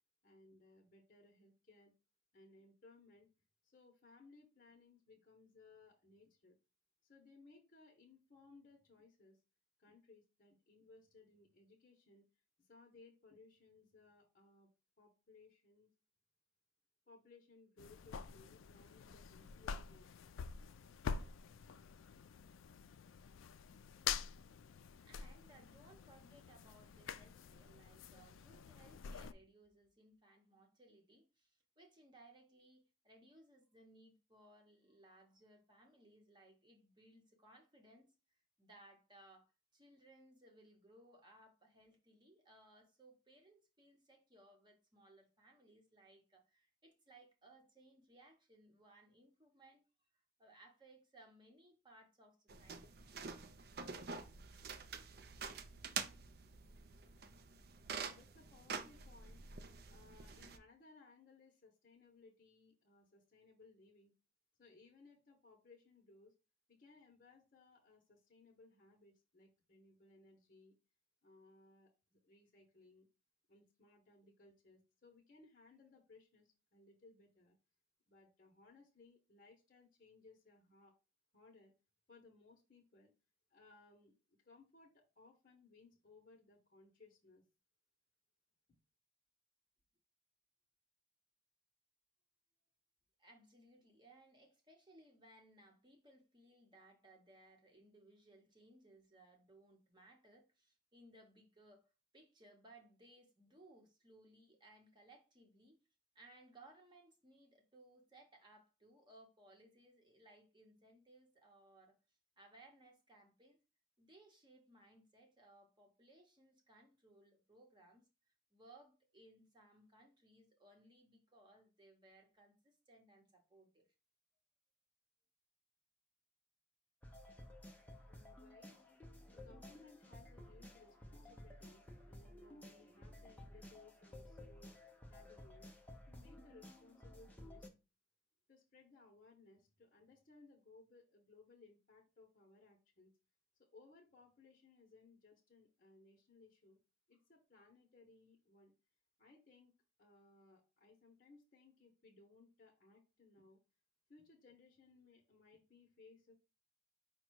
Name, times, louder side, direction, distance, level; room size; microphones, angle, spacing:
voice 1, 0.2-1.9 2.3-3.3 3.6-6.6 7.0-9.4 9.8-12.2 12.6-14.7 15.0-15.9 17.1-20.1 57.9-59.4 59.9-64.1 64.6-66.3 66.7-70.7 71.2-73.1 73.5-77.6 78.1-80.9 81.3-81.7 82.1-83.1 83.5-87.4 128.0-128.7 129.3-134.8 135.1-135.7 136.1-137.7 138.5-143.1 143.5-146.8 147.1-148.7 149.2-149.7 150.0-153.6 154.1-156.3, left 3 dB, 45° left, 0.9 m, -64 dB
sound 1, 17.8-29.3, left 7 dB, 80° left, 0.4 m, -47 dB
voice 2, 25.0-49.8 50.4-52.8 93.2-105.8 106.1-113.6 114.0-118.0 118.5-123.9, right 1 dB, 25° right, 0.9 m, -64 dB
sound 2, 52.5-60.6, right 5 dB, 50° right, 0.5 m, -47 dB
sound 3, 127.0-137.7, left 1 dB, 10° left, 0.6 m, -55 dB
5.2 x 2.2 x 4.5 m
head